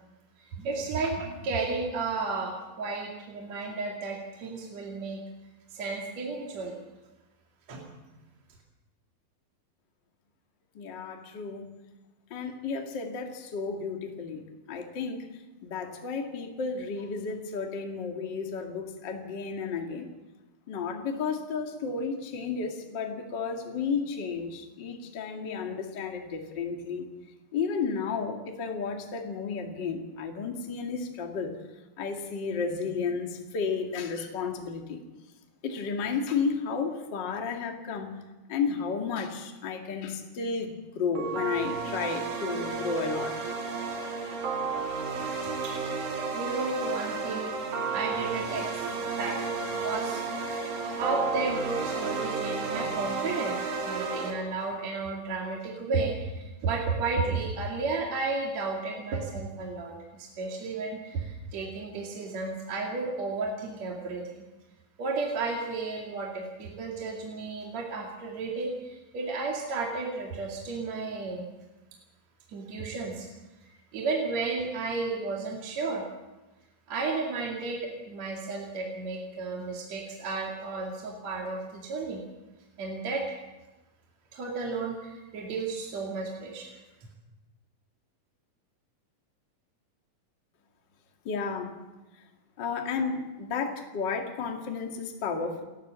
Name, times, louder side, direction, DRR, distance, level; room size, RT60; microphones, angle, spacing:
voice 1, 0.4-5.2 5.7-6.8 7.7-7.9 45.6-45.8 46.3-47.5 47.9-48.8 49.2-50.2 50.9-53.6 53.8-64.5 65.0-71.5 72.5-73.3 73.6-76.0 76.9-82.2 82.8-83.3 84.3-86.7, right 3 dB, 50° right, -1 dB, 3.2 m, -33 dB
voice 2, 10.8-11.6 12.3-15.3 15.6-20.1 20.7-27.1 27.5-31.5 32.0-35.0 35.6-38.1 38.5-43.3 91.3-91.7 92.6-95.6, left 5 dB, 35° left, 3 dB, 2.3 m, -32 dB
sound 1, 41.2-54.3, right 4 dB, 75° right, 4.9 m, -32 dB
28.5 x 12.5 x 7.5 m, 1.1 s
omnidirectional pair, 4.1 m